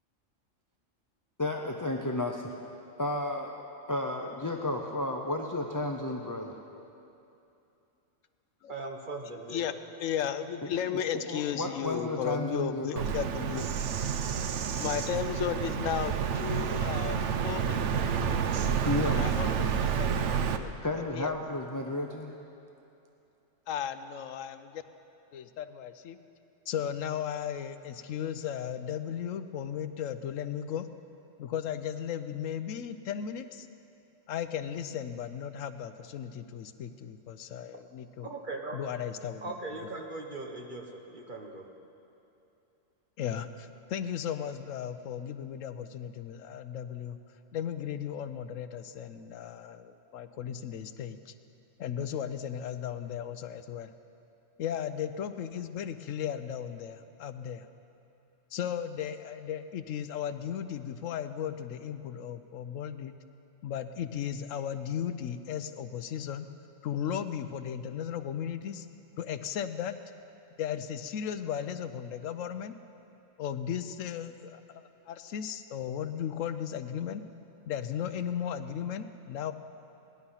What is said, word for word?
Th- Thank you, Nasser. Uh, uh, Jacob, uh, what is your time zone, brother? I am first the day. Yeah, yeah. Let me excuse What what is you your from time your zone, Jacob? that my time zone is now two uh four. Can you help with moderating? Ah, uh, no, I'm just to start my shift. So now I excuse uh, W for me to, to let me go because I just left with maybe ten minutes. I can listen but not have the opportunity to speak because I need to okay, no. do other stuff. Okay, you can go, jo- Joseph. You can go. Yeah. Thank you so much uh, for giving me the opportunity, uh, W. Let me greet you all moderators and uh, my colleagues in the stage and those who are listening us down there also as well. Yeah, the topic is very clear down there, up there. So the, uh, the, it is our duty, before I go to the input of, of Bolded, but it is our duty as opposition to lobby for the international communities to accept that there is a serious violation from the government of this uh, R C I S, or what do you call this agreement? There's no any more agreement now.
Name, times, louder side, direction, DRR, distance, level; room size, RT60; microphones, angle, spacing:
voice 1, 1.4-2.5 3.0-3.6 3.9-6.6 10.6-13.0 18.8-19.3 20.8-22.3, left 1 dB, 20° left, 2 dB, 0.5 m, -32 dB
voice 2, 8.7-9.6 38.2-38.8 39.4-41.6, right 2 dB, 40° right, 1 dB, 1.3 m, -39 dB
voice 3, 10.0-13.7 14.8-18.5 19.0-21.5 23.7-24.8 25.3-26.2 26.7-30.9 31.4-33.7 34.3-38.3 38.7-39.4 43.2-47.2 47.5-51.3 51.8-53.9 54.6-57.7 58.5-63.1 63.6-66.5 66.8-68.9 69.2-70.0 70.6-72.8 73.4-77.2 77.7-79.5, left 9 dB, 75° left, 11 dB, 1.0 m, -35 dB
Bird vocalization bird call bird song, 13.0-20.6, right 7 dB, 65° right, 1.0 m, -29 dB
18.5 x 11.5 x 5.6 m, 2.8 s
omnidirectional pair, 1.4 m